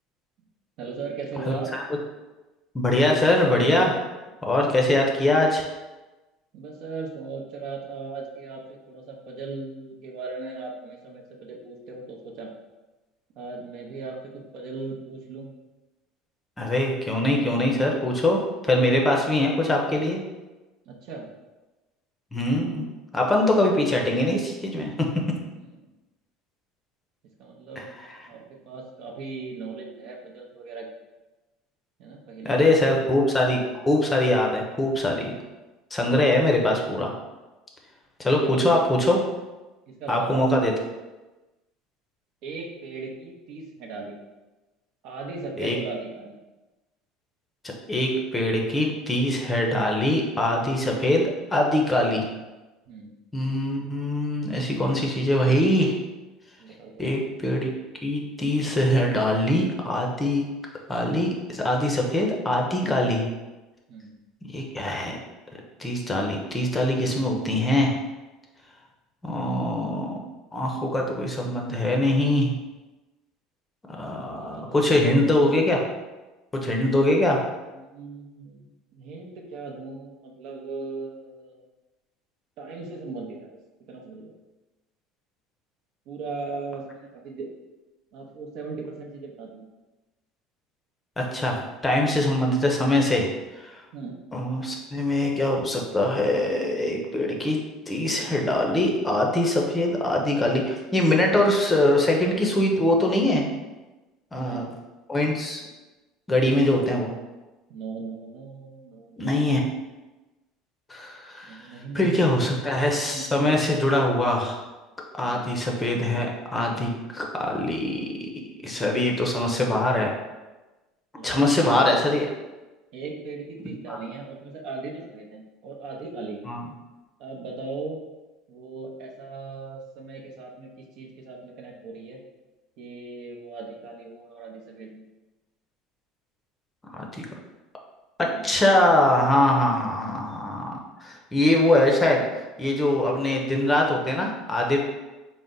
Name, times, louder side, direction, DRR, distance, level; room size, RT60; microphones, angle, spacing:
voice 1, 0.8-1.7 4.8-5.1 6.5-12.5 13.4-15.5 20.9-21.3 25.6-25.8 27.4-27.9 28.3-31.0 32.0-33.0 38.4-38.9 39.9-40.4 42.4-44.2 45.0-46.4 52.9-53.1 56.6-57.2 63.9-64.2 69.4-69.7 74.2-75.3 77.7-78.7 78.9-81.6 82.6-83.5 83.9-84.3 86.1-87.5 88.1-89.7 93.9-94.2 104.4-104.8 107.7-109.6 111.4-113.5 115.2-115.5 121.1-122.0 122.9-126.5 127.2-128.0 128.5-132.2 132.8-135.0 138.3-138.5, right 4 dB, 65° right, 0 dB, 0.7 m, -38 dB
voice 2, 1.5-1.8 2.7-4.0 4.5-5.7 16.6-20.2 22.3-22.9 23.1-24.9 32.4-35.4 35.9-37.1 38.2-39.2 40.1-40.7 45.6-45.8 47.9-52.3 53.3-56.0 57.0-57.7 58.0-60.4 60.9-63.3 64.5-65.2 65.8-68.0 69.2-70.2 70.5-72.5 74.0-75.9 76.6-77.4 91.2-93.3 93.7-93.8 94.3-97.6 97.9-103.5 104.3-104.7 105.1-105.6 106.3-107.1 109.2-109.6 110.9-114.6 115.2-118.3 118.6-120.1 121.2-122.3 123.9-124.0 126.4-126.6 137.0-137.2 138.2-142.2 142.6-144.8, left 1 dB, 15° left, 0 dB, 0.6 m, -23 dB
3.9 x 2.1 x 3.7 m, 1.1 s
supercardioid pair, 115°, 0 cm